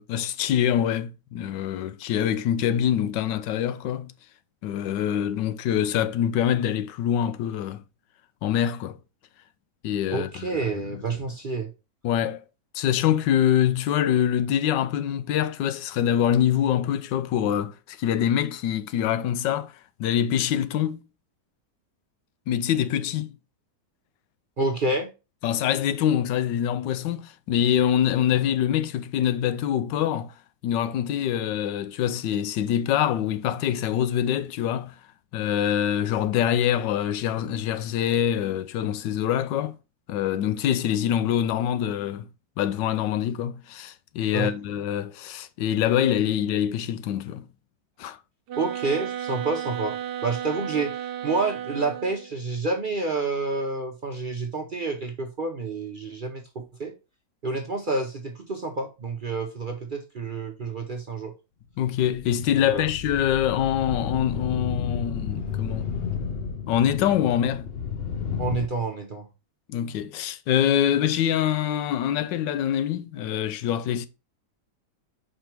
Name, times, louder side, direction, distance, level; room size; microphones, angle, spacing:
voice 1, 0.0-4.1 4.6-7.8 8.4-9.0 9.8-10.6 12.0-12.4 12.7-19.7 20.0-21.0 22.5-23.3 25.4-30.3 30.6-34.9 35.3-39.8 40.1-42.3 42.6-47.4 48.0-48.2 61.8-65.9 66.7-67.7 69.7-74.1, left 10 dB, 90° left, 1.3 m, -25 dB
voice 2, 10.1-11.7 24.6-25.1 44.3-44.5 48.6-56.9 57.4-61.3 62.6-62.9 68.4-69.3, right 3 dB, 45° right, 0.6 m, -29 dB
sound 1, 48.5-52.4, right 10 dB, 75° right, 1.2 m, -34 dB
sound 2, 62.2-68.7, left 6 dB, 65° left, 0.6 m, -32 dB
5.3 x 4.4 x 4.5 m
omnidirectional pair, 1.9 m